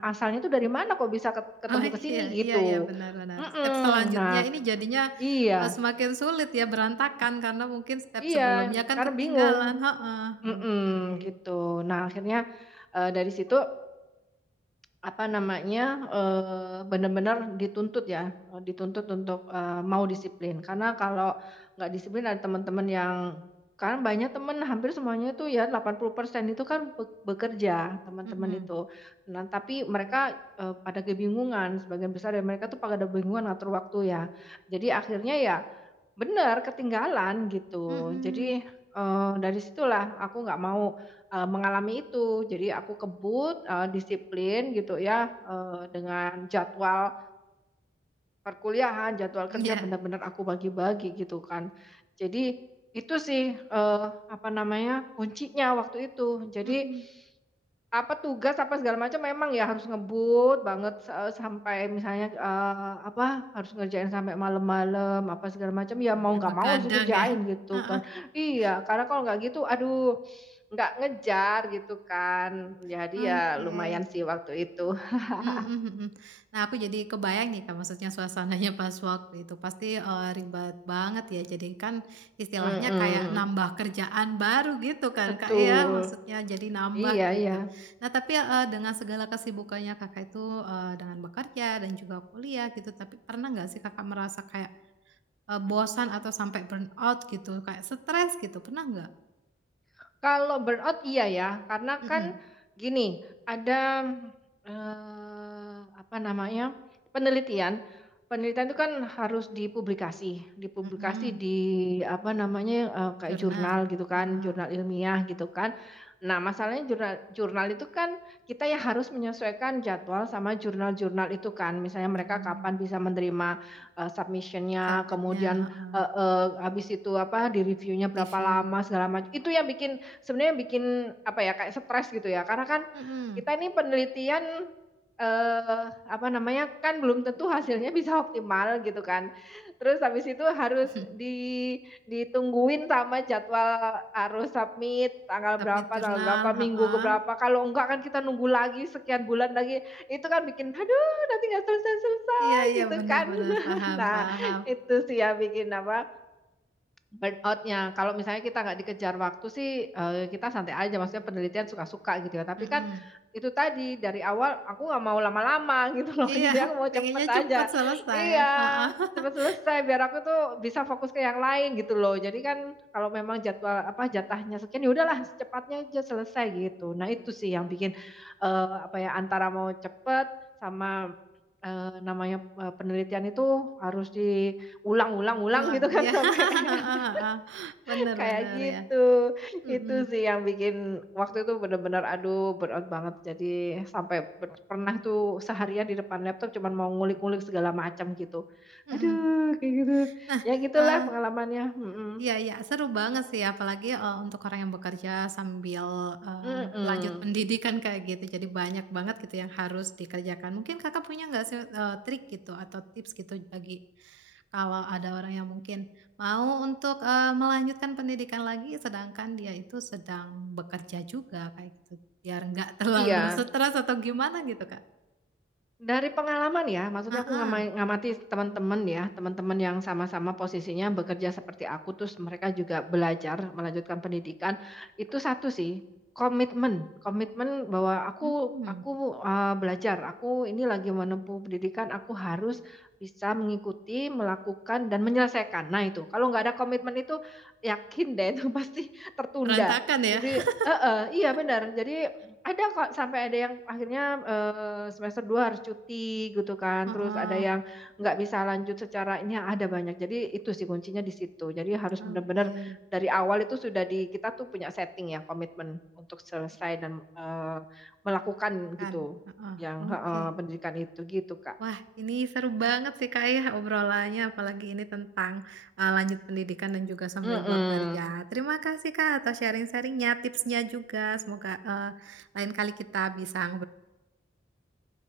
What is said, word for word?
asalnya tuh dari mana kok bisa ket Oh ketemu ke sini iya iya iya, gitu. benar benar. Step Mhm, selanjutnya nah ini jadinya, eee, iya. semakin sulit ya, berantakan karena mungkin step Iya, sebelumnya kan karena bingung. ketinggalan, heeh, Mhm, oke. gitu. Nah akhirnya, eee, dari situ apa namanya, eee, bener-bener dituntut ya, eee, dituntut untuk, eee, mau disiplin. Karena kalau nggak disiplin ada temen-temen yang kan banyak temen hampir semuanya itu ya delapan puluh persen itu kan be bekerja teman-teman Mhm. itu. Nah tapi mereka, eee, pada kebingungan, sebagian besar dari mereka tuh pada kebingungan ngatur waktu ya. Jadi akhirnya ya bener, ketinggalan gitu. Mhm. Jadi, eee, dari situlah aku nggak mau, eee, mengalami itu. Jadi aku kebut, eee, disiplin gitu ya, eee, dengan jadwal perkuliahan, jadwal kerja Iya. bener-bener aku bagi-bagi gitu kan. Jadi itu sih, eee, apa namanya, kuncinya waktu itu. Jadi Mhm. apa, tugas apa segala macam memang ya harus ngebut banget se eee, sampai misalnya, eee, apa, harus ngerjain sampai malam-malam, apa segala macam, ya mau Sampai nggak mau harus begadang ya? dikerjain gitu kan. Heeh. Iya, karena kalau nggak gitu, aduh nggak ngejar gitu kan. Jadi ya Oke. lumayan sih waktu itu. Mhm mhm. Nah aku jadi kebayang nih Kak, maksudnya suasananya pas waktu itu pasti, eee, ribet banget ya. Jadi kan istilahnya kayak Mhm. nambah kerjaan baru gitu kan Kak ya, Betul. maksudnya jadi nambah Iya iya. gitu. Nah tapi, eee, dengan segala kesibukannya Kakak itu, eee, dengan bekerja dan juga kuliah gitu, tapi pernah nggak sih Kakak merasa kayak, eee, bosan atau sampai burnout gitu, kayak stres gitu, pernah nggak? Kalau burnout iya ya, karena kan Mhm. gini, ada, eee, apa namanya, penelitian. Penelitian itu kan harus dipublikasi, dipublikasi Mhm. di apa namanya, eee, kayak Jurnal, jurnal gitu kan, heeh. jurnal ilmiah gitu kan. Nah masalahnya jurnal jurnal itu kan kita yang harus menyesuaikan jadwal sama jurnal-jurnal itu kan. Misalnya mereka kapan Mhm. bisa menerima, eee, submission-nya, Submit-nya, kemudian heeh. heeh, habis itu apa, di-reviewnya berapa Review. lama segala macam. Itu yang bikin sebenarnya yang bikin apa ya, kayak stres gitu ya. Karena kan Mhm. kita ini penelitian, eee, apa namanya, kan belum tentu hasilnya bisa optimal gitu kan. Terus habis itu harus di ditungguin sama jadwal harus submit tanggal berapa Submit tanggal jurnal, berapa, minggu ke heeh. berapa, kalau enggak kan kita nunggu lagi sekian bulan lagi, itu kan bikin, "Aduh nanti nggak Iya selesai-selesai," iya, gitu bener kan. bener, paham Nah paham. itu sih yang bikin apa, burnout-nya. Kalau misalnya kita nggak dikejar waktu sih, eee, kita santai aja, maksudnya penelitian suka-suka gitu ya. Tapi kan Mhm. itu tadi, dari awal aku nggak mau lama-lama gitu loh, Iya, jadi aku mau cepet pengennya aja. cepet selesai, Iya, heeh. cepet selesai biar aku tuh bisa fokus ke yang lain gitu loh. Jadi kan kalau memang jadwal apa, jatahnya sekian, ya udahlah secepatnya aja selesai gitu. Nah itu sih yang bikin, eee, apa ya, antara mau cepet sama, eee, namanya, eee, penelitian itu harus diulang ulang ulang Ulang, gitu kan iya, sampai heeh heeh, bener kayak bener ya, gitu. Itu mhm. sih yang bikin waktu itu bener-bener aduh burnout banget. Jadi sampai per pernah tuh seharian di depan laptop cuman mau ngulik-ngulik segala macam gitu. Mhm. Aduh kayak gitu. Nah, Ya gitulah eee pengalamannya, mhm. iya iya, seru banget sih apalagi, eee, untuk orang yang bekerja sambil, eee, lanjut Mhm. pendidikan kayak gitu, jadi banyak banget gitu yang harus dikerjakan. Mungkin Kakak punya nggak sih, eee, trik gitu atau tips gitu bagi kalau ada orang yang mungkin mau untuk, eee, melanjutkan pendidikan lagi sedangkan dia itu sedang bekerja juga kayak gitu, biar nggak terlalu Iya. stres atau gimana gitu, Kak? Dari pengalaman ya, maksudnya aku Heeh. ngamai ngamati teman-teman ya, teman-teman yang sama-sama posisinya bekerja seperti aku, terus mereka juga belajar melanjutkan pendidikan, itu satu sih, komitmen. Komitmen bahwa aku Mhm. aku, eee, belajar, aku ini lagi menempuh pendidikan, aku harus bisa mengikuti, melakukan, dan menyelesaikan. Nah itu, kalau nggak ada komitmen itu, yakin deh itu pasti tertunda. Berantakan ya? Jadi heeh, iya benar. Jadi ada kok sampai ada yang akhirnya, eee, semester dua harus cuti gitu kan, terus ada Heeh. yang nggak bisa lanjut secara ini, ada banyak. Jadi itu sih kuncinya di situ. Jadi harus benar-benar Oke. dari awal itu sudah di kita tuh punya setting ya, komitmen untuk selesai dan, eee, melakukan Kan, gitu, heeh, yang oke. heeh, pendidikan itu, gitu Kak. Wah, ini seru banget sih Kak ya obrolannya, apalagi ini tentang, eee, lanjut pendidikan dan juga sambil Mhm. bekerja. Terima kasih Kak atas sharing-sharing-nya, tipsnya juga, semoga, eee, lain kali kita bisa ngobrol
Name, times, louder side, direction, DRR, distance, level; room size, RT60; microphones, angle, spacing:
voice 1, 0.0-2.9 3.4-4.5 5.2-5.7 8.2-9.8 10.4-12.4 12.7-13.7 15.0-23.5 23.8-35.6 36.2-38.6 38.9-40.9 41.3-47.1 48.5-52.5 52.9-57.1 57.9-75.7 82.6-83.5 85.5-86.1 87.0-87.7 100.0-102.3 102.8-103.2 103.5-104.3 104.7-106.7 107.1-107.8 108.3-118.2 118.6-133.1 133.5-134.7 135.2-156.0 157.1-163.1 163.3-175.3 175.5-180.3 180.6-181.1 181.6-187.2 187.9-198.4 198.7-202.2 206.4-207.2 223.0-223.4 225.8-235.8 236.2-238.5 238.8-249.8 250.2-261.1 261.4-266.1 266.3-269.2 269.6-271.5 277.2-278.0, equal, ahead, 10 dB, 0.3 m, -29 dB
voice 2, 1.7-5.2 5.6-10.6 10.9-11.3 28.2-28.7 37.9-38.5 49.5-49.9 56.6-57.0 66.2-67.4 67.7-68.0 73.2-74.0 75.4-87.6 88.0-94.7 95.5-99.1 102.0-102.3 110.8-111.4 113.3-113.8 114.3-114.6 122.1-122.7 124.9-126.0 128.2-128.8 132.9-133.4 141.0-141.1 145.7-147.2 152.4-154.7 162.6-163.0 166.2-166.7 166.9-169.5 185.5-188.9 189.6-190.1 198.9-199.2 200.3-200.4 200.7-201.1 202.2-213.8 214.0-214.2 214.5-215.9 216.2-221.7 222.2-224.8 227.1-227.6 238.2-238.8 249.4-250.5 256.9-257.5 262.0-262.8 268.8-269.1 269.4-270.3 271.6-283.6, right 6 dB, 75° right, 16 dB, 0.4 m, -31 dB
15.0 x 5.2 x 3.6 m, 1.0 s
head